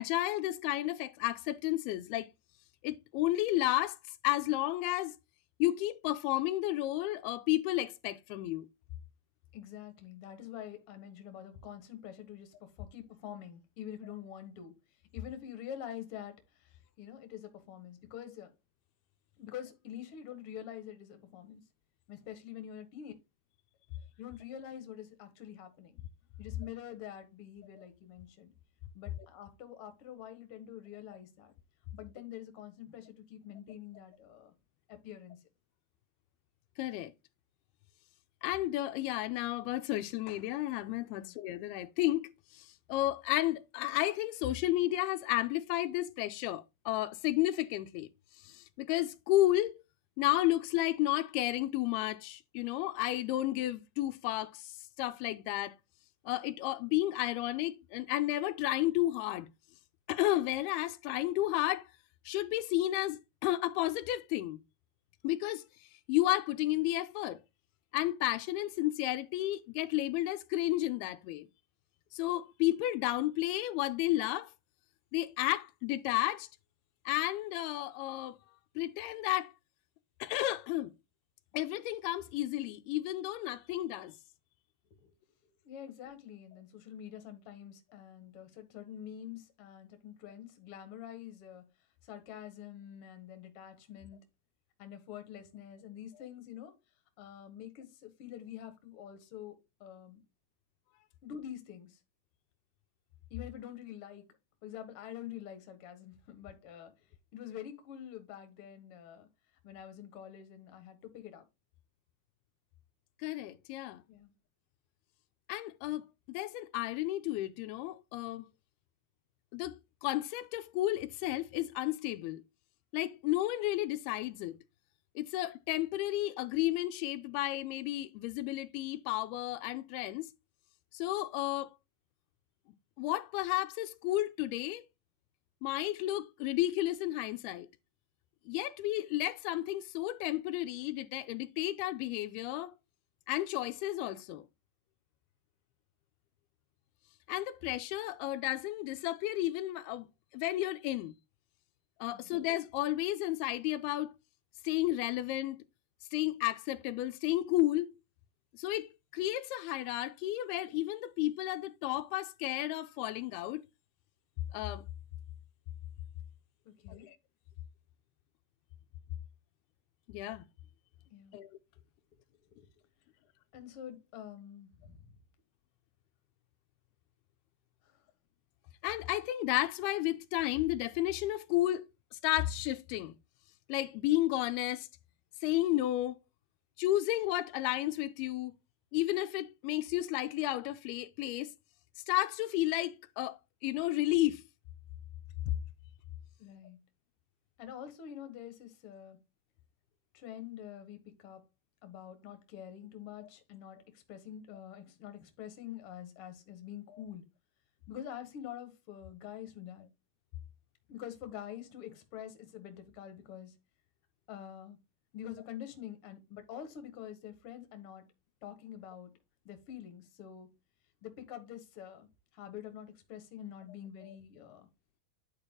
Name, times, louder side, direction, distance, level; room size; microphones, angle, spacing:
voice 1, 0.0-2.3 2.8-4.0 4.2-5.1 5.6-8.7 36.8-37.1 38.4-48.1 48.4-49.8 50.2-54.7 55.0-55.8 56.3-59.5 60.1-61.9 62.3-64.6 65.2-65.6 66.1-67.4 67.9-71.5 72.1-74.5 75.1-76.5 77.1-78.4 78.8-79.5 80.2-80.9 81.5-84.1 113.2-114.0 115.5-116.0 116.3-118.5 119.5-122.4 122.9-124.6 125.2-130.3 130.9-131.7 133.0-134.8 135.6-137.7 138.5-142.7 143.3-144.4 147.3-150.1 150.3-151.1 152.0-154.1 154.6-155.6 156.1-157.9 158.5-163.6 164.5-164.8 166.9-167.2 170.1-170.4 171.3-171.5 178.8-181.9 182.2-183.1 183.7-184.9 185.4-186.2 186.8-188.5 188.9-191.5 192.1-194.4 224.0-224.1, left 16 dB, 85° left, 2.6 m, -32 dB
voice 2, 9.5-14.7 15.1-18.5 19.4-21.6 22.1-23.1 24.2-26.0 26.4-28.5 28.9-31.5 31.9-34.5 34.9-35.4 41.1-41.3 85.0-85.1 85.4-91.6 92.0-94.2 94.8-96.7 97.2-100.2 101.2-102.0 103.3-104.2 104.6-106.9 107.3-109.3 109.6-111.4 114.1-114.3 152.1-152.3 166.6-167.1 171.1-171.4 172.5-172.9 173.5-175.1 177.8-178.0 196.4-196.8 197.6-199.2 200.1-201.4 201.8-207.2 207.9-209.9 210.9-213.5 214.3-214.8 215.1-218.0 218.4-219.1 219.4-220.5 221.0-222.1 222.3-224.7, left 10 dB, 55° left, 1.7 m, -46 dB
9.8 x 4.6 x 3.7 m
omnidirectional pair, 4.5 m